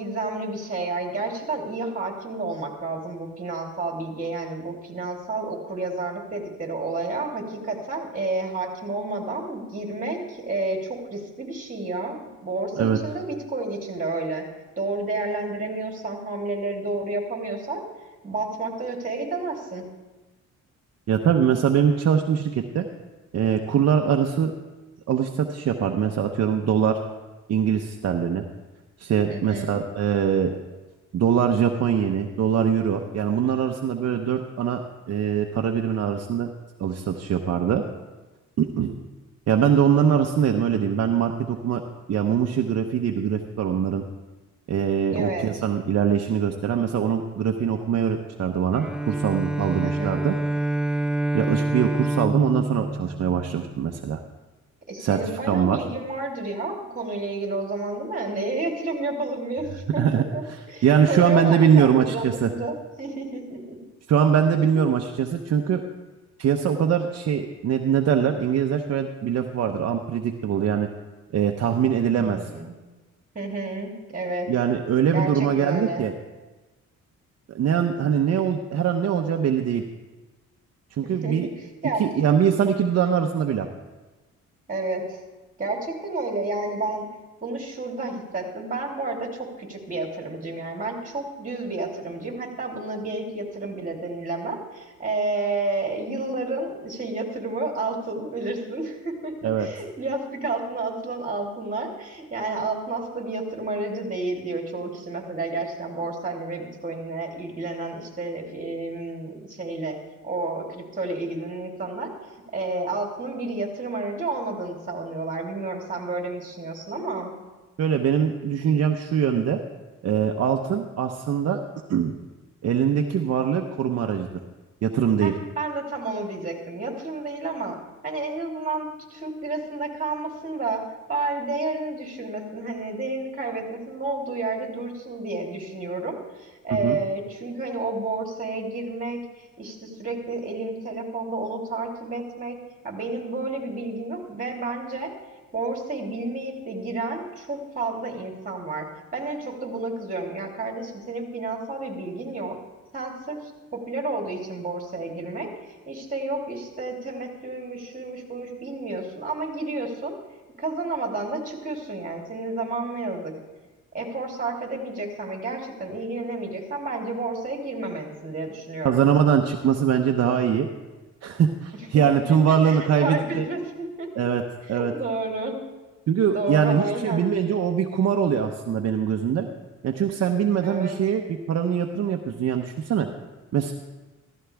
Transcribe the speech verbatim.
gizemli bir şey. Yani gerçekten iyi hakim de olmak lazım bu finansal bilgiye. Yani bu finansal okuryazarlık dedikleri olaya hakikaten e, hakim olmadan girmek e, çok riskli bir şey ya. Borsa Evet. için de Bitcoin için de öyle. Doğru değerlendiremiyorsan, hamleleri doğru yapamıyorsan batmaktan öteye gidemezsin. Ya tabii mesela benim çalıştığım şirkette e, kurlar arası alış satış yapardı. Mesela atıyorum dolar İngiliz sterlini. Hı İşte hı. mesela e, dolar Japon yeni, dolar euro. Yani bunlar arasında böyle dört ana e, para biriminin arasında alış satış yapardı. Ya ben de onların arasındaydım öyle diyeyim. Ben market okuma ya Mumuşi grafiği diye bir grafik var onların eee, o Evet. piyasanın ilerleyişini gösteren. Mesela onun grafiğini okumayı öğretmişlerdi bana. Kurs aldım, aldırmışlardı. Yaklaşık bir yıl kurs aldım. Ondan sonra çalışmaya başlamıştım mesela. E senin Sertifikam bayağı var. bilgin vardır ya konuyla ilgili o zaman değil mi? Neye yatırım yapalım diyorsun. Yani şu an Oluyor ben de mu bilmiyorum kendini açıkçası. bulunca? Şu an ben de bilmiyorum açıkçası. Çünkü piyasa o kadar şey ne, ne derler? İngilizler şöyle bir laf vardır. Unpredictable yani eee, tahmin edilemez. Hı hı. Evet. Yani öyle bir duruma Gerçekten geldi öyle. ki ne an, hani ne ol, her an ne olacağı belli değil. Çünkü bir iki Ya yani bir insan iki dudağının arasında bile. evet. Gerçekten öyle. Yani ben bunu şurada hissettim. Ben bu arada çok küçük bir yatırımcıyım. Yani ben çok düz bir yatırımcıyım. Hatta buna bir yatırım bile denilemez. Ee, yılların şey yatırımı altın bilirsin. Evet. Yastık altına atılan altınlar. Yani altın aslında bir yatırım aracı değil diyor çoğu kişi. Mesela gerçekten borsayla ve bitcoin'le ilgilenen işte em, şeyle o kripto ile ilgilenen insanlar e, altının bir yatırım aracı olmadığını savunuyorlar. Bilmiyorum sen böyle mi düşünüyorsun ama. Şöyle benim düşüncem şu yönde. Ee, altın aslında elindeki varlığı koruma aracıdır. Yatırım Heh, değil. ben de tam onu diyecektim. Yatırım değil ama hani en azından Türk lirasında kalmasın da bari değerini düşürmesin. Hani değerini kaybetmesin, ne olduğu yerde dursun diye düşünüyorum. Hı hı. Ee, çünkü hani o borsaya girmek, işte sürekli elim telefonda onu takip etmek. Ya benim böyle bir bilgim yok ve bence borsayı bilmeyip de giren çok fazla insan var. Ben en çok da buna kızıyorum. Ya kardeşim senin finansal bir bilgin yok. Sen sırf popüler olduğu için borsaya girmek, işte yok işte temettüymüş, şuymuş, buymuş bilmiyorsun ama giriyorsun. Kazanamadan da çıkıyorsun yani. Senin zamanına yazık. Efor sarf edemeyeceksen ve gerçekten ilgilenemeyeceksen bence borsaya girmemelisin diye düşünüyorum. Kazanamadan çıkması bence daha iyi. Yani tüm varlığını kaybedip de Kaybetmesin. evet, evet. Doğru. Çünkü Doğru yani hiçbir şey aynen. bilmeyince o bir kumar oluyor aslında benim gözümde. Ya çünkü sen bilmeden bir Evet. şeye bir paranı yatırım yapıyorsun. Yani düşünsene. Mesela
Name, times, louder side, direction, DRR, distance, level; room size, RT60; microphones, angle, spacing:
voice 1, 0.0-14.4 14.8-17.8 18.2-19.9 29.3-29.8 45.1-45.5 49.8-50.3 54.9-63.8 64.7-64.9 72.2-72.7 73.3-74.5 75.1-76.1 81.2-82.1 84.7-85.2 85.6-87.1 87.4-110.0 110.2-112.1 112.5-117.3 125.2-127.8 128.0-130.8 131.1-145.1 145.5-152.6 152.9-153.4 153.7-160.1 160.6-163.3 163.9-169.0 171.9-172.0 172.3-172.4 172.6-174.3 174.7-175.6 176.3-177.2 180.6-181.0, right 3 dB, 25° right, 1 dB, 3.2 m, -30 dB
voice 2, 21.1-22.9 23.3-24.5 25.1-27.0 27.5-28.4 29.0-30.5 31.1-34.8 35.1-36.5 36.8-37.8 38.6-39.0 39.5-41.8 42.1-44.0 44.7-50.4 51.3-54.2 55.0-55.8 60.0-62.5 64.1-65.8 66.4-70.9 71.3-72.4 74.5-76.1 77.5-79.8 80.9-81.5 82.0-83.7 99.4-99.7 117.8-119.6 120.0-121.6 121.9-122.1 122.6-124.3 124.8-125.3 136.8-137.0 168.8-170.7 171.2-173.4 174.2-174.4 174.7-174.9 176.1-179.5 179.8-181.2 181.5-183.1 183.5-183.7, right 8 dB, 55° right, 4 dB, 0.9 m, -22 dB
Bowed string instrument, 48.7-54.0, right 1 dB, 5° right, 0.3 m, -27 dB
15.0 x 14.5 x 3.5 m, 1.2 s
cardioid pair, 90°, 30 cm